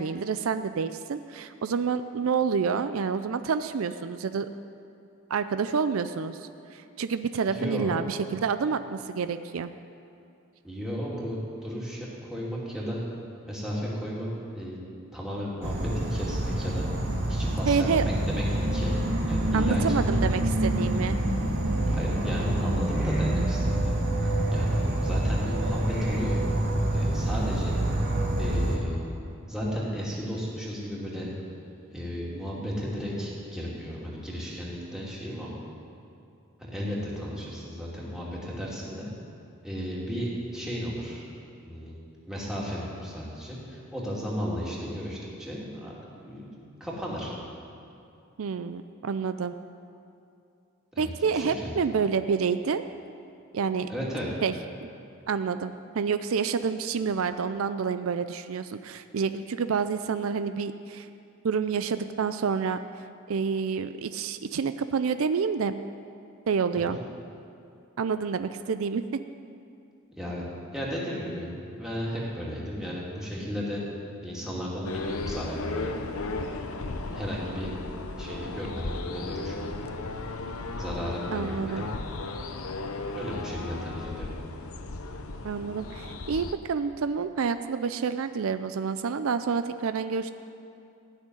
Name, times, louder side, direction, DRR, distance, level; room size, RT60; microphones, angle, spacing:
voice 1, 0.0-4.5 5.3-6.4 6.7-9.7 17.6-18.0 19.5-21.2 48.4-49.5 51.0-52.8 53.5-53.9 54.4-54.5 54.8-54.9 55.3-61.1 61.4-62.8 63.3-65.7 66.5-67.0 68.0-69.2 81.3-81.8 85.4-90.3, right 6 dB, 75° right, 11 dB, 0.4 m, -28 dB
voice 2, 7.5-8.0 10.6-13.0 13.5-14.3 14.5-14.8 15.1-16.9 17.3-19.0 19.3-19.8 21.9-23.9 24.5-26.4 26.9-27.8 28.4-29.0 29.5-31.3 31.9-35.5 36.6-39.1 39.6-41.2 41.6-42.0 42.3-45.9 46.2-46.5 46.8-47.3 51.0-51.8 53.9-54.3 66.9-67.0 70.2-70.4 70.7-73.8 74.2-76.0 77.0-77.7 78.2-79.7 80.8-81.8 83.1-84.3, equal, 5° right, -6 dB, 2.7 m, -34 dB
Insect / Frog, 15.6-28.8, right 1 dB, 50° right, 2.1 m, -27 dB
moped pass by, 74.8-86.5, left 3 dB, 90° left, 0.8 m, -35 dB
15.0 x 6.4 x 9.8 m, 2.6 s
head